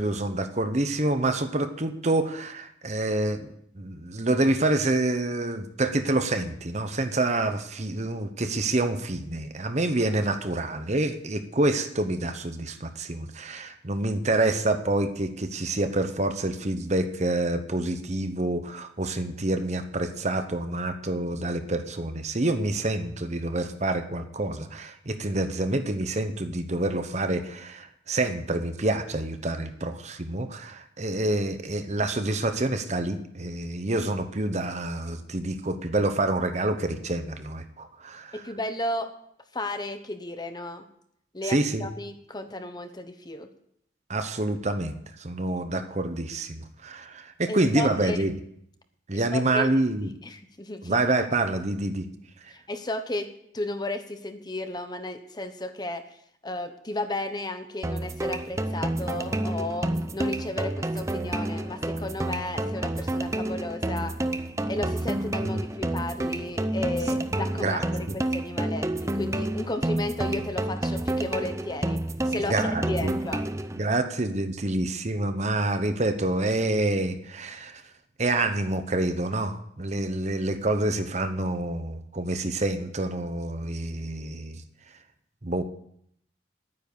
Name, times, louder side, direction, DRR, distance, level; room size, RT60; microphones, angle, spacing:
voice 1, 0.0-3.5 3.8-38.4 41.4-41.9 44.1-44.9 45.2-48.3 49.1-50.1 50.8-52.0 65.4-65.6 67.6-67.8 72.5-73.1 73.8-77.8 78.2-84.6 85.4-85.6, right 2 dB, 40° right, 9 dB, 1.0 m, -27 dB
voice 2, 38.3-39.1 39.5-40.9 41.3-43.5 47.5-48.2 49.1-49.7 50.2-51.0 52.5-56.0 56.4-64.1 64.7-72.0 72.3-73.4, left 2 dB, 20° left, 8 dB, 1.0 m, -34 dB
sound 1, 57.8-73.8, right 1 dB, 15° right, 0.6 m, -29 dB
12.0 x 9.6 x 7.0 m, 0.71 s
head